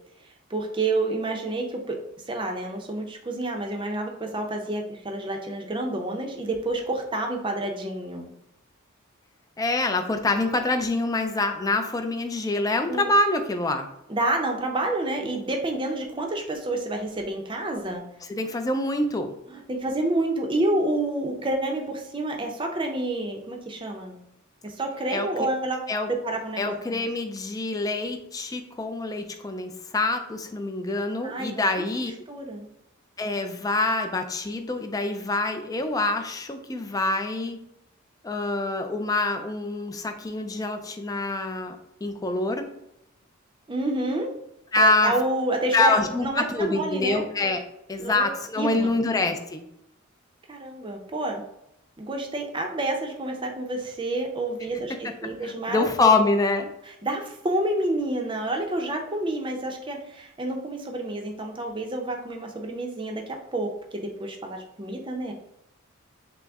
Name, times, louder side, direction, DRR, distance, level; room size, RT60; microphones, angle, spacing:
voice 1, 0.5-2.0 2.3-8.3 12.9-13.1 14.1-18.0 19.5-24.2 24.6-25.8 26.2-27.1 31.2-31.8 32.3-32.7 43.7-44.3 44.8-45.9 46.2-47.2 48.0-48.9 50.5-51.4 52.0-56.3 57.0-65.3, right 2 dB, 25° right, 2 dB, 0.6 m, -29 dB
voice 2, 9.6-13.9 18.3-19.3 25.1-25.5 25.9-26.1 26.6-32.1 33.2-37.6 38.2-42.7 44.7-45.1 45.7-47.6 47.9-49.6 54.7-55.1 55.4-56.7, left 2 dB, 15° left, 6 dB, 0.4 m, -25 dB
6.0 x 2.1 x 3.5 m, 0.82 s
head